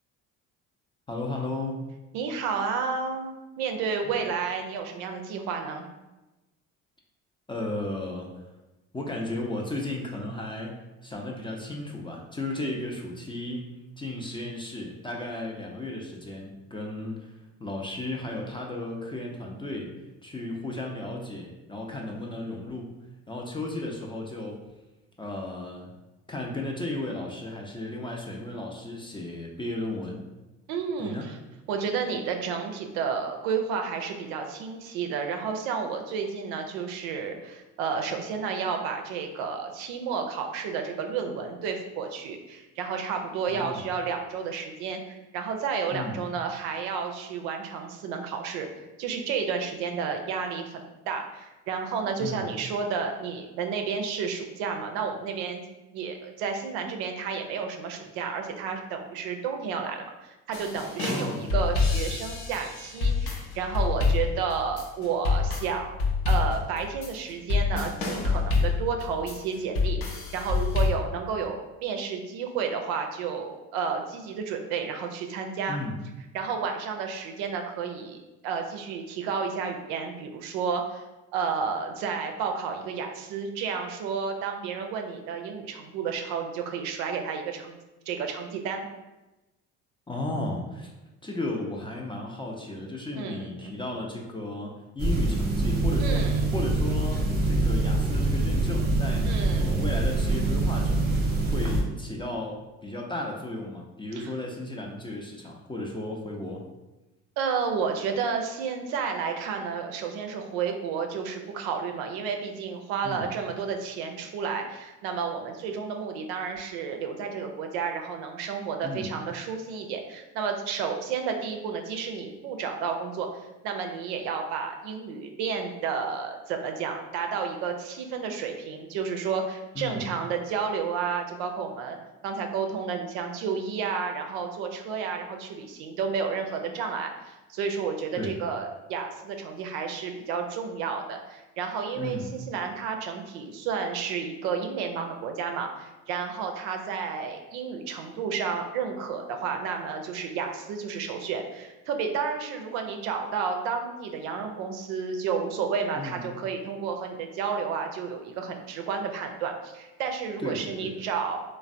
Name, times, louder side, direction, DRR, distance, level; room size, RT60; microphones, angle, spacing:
voice 1, 1.1-1.8 7.5-8.3 8.9-17.3 17.6-19.9 20.2-22.9 23.3-24.6 25.2-25.9 26.3-30.2 31.0-31.3 43.5-43.9 45.9-46.2 52.2-52.4 61.1-61.5 75.7-76.0 90.1-90.9 91.2-96.2 96.5-101.2 101.5-106.6 113.0-113.3 118.8-119.1 129.7-130.1 138.2-138.3 142.0-142.3 155.9-156.2 160.4-161.0, left 2 dB, 15° left, 0 dB, 0.4 m, -34 dB
voice 2, 2.1-5.9 30.7-31.4 31.7-55.6 55.9-75.8 76.3-81.0 81.3-87.8 88.1-88.8 93.2-93.7 96.0-96.5 99.2-99.7 104.2-104.3 107.4-123.3 123.6-132.0 132.2-161.4, right 6 dB, 80° right, 4 dB, 0.5 m, -31 dB
sound 1, 60.5-70.9, left 4 dB, 65° left, 0.7 m, -26 dB
sound 2, 95.0-101.8, right 2 dB, 25° right, 0.7 m, -25 dB
3.2 x 2.1 x 2.5 m, 1.0 s
hypercardioid pair, 65°, 38 cm